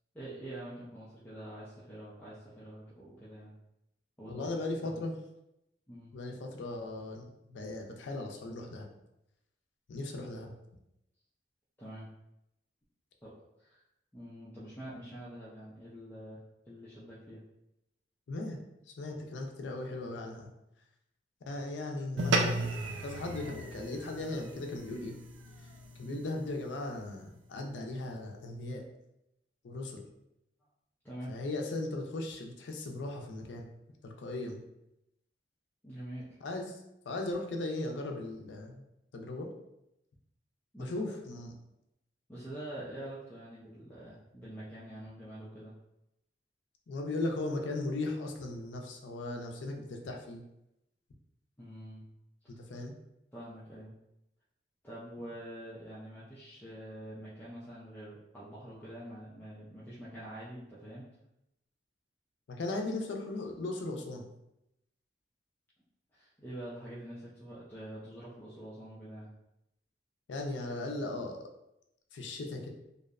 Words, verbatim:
ايه ايه اماكن في مصر كده عايز تسافرها عايز تسافرها وك- وكده يعني، والله انا بقالي فتره امم بقالي فتره ب- بتحايل على اصحابي نروح دهب. نفسي اروح دهب. تمام. طب امم طب مش معنى مش معنى دهب يعني ايه ال- إيه اللي شدك فيها؟ سمعت سمعت كلام كتير قوي حلو قوي عنها. آه يعني مثلا كذا حد كان كان لقيت حد يعني قبل كده كان بيقول ايه، كان بيقول دهب دي يا جماعه عدى عليها انبياء ورسل. تمام. فهي اساسا انت بتخش بتحس براحه في المكان تلقائيا. جميل. عايز فعايز اروح كده ايه اجرب التجربه بس ده واشوف. بس ده ايه علاقته يعني بال بالمكان يعني وجماله كده؟ هو بيقول لك هو مكان مريح اصلا للنفس، هو نفسيتك بترتاح فيه. امم انت فاهم. فاهمك، ايوه. طب و يعني ما فيش آه، مكان مثلا غير على البحر وكده يعني، ما, ما, ما فيش مكان عادي، انت فاهم؟ مكان عادي نفسي اروح الأ- الاقصر واسوان. ايه بقى الحاجات اللي نفسك تف- ت- تزورها في الاقصر واسوان وكده يعني؟ يعني على الاقل اه في الشتاء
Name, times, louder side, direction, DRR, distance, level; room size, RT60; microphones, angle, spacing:
voice 1, 0.1-3.5 4.2-4.5 4.8-4.9 5.9-6.1 11.8-12.1 13.2-13.8 14.1-16.4 16.7-17.4 26.0-26.3 31.0-31.4 35.8-36.4 40.7-41.1 42.3-45.7 51.6-52.0 53.3-53.9 54.8-61.1 66.1-69.3, right 1 dB, 10° left, -9 dB, 0.4 m, -46 dB
voice 2, 4.3-5.1 6.1-8.9 9.9-10.5 18.3-18.6 19.0-20.5 21.5-25.2 26.0-28.8 29.6-30.1 31.3-33.7 34.0-34.6 36.4-38.8 39.1-39.5 40.8-41.5 46.9-50.4 52.7-52.9 62.5-64.3 70.3-71.4 72.1-72.7, left 2 dB, 80° left, 2 dB, 0.4 m, -37 dB
sound 1, 22.2-26.8, right 2 dB, 90° right, 0.4 m, -35 dB
2.6 x 2.0 x 2.4 m, 0.85 s
head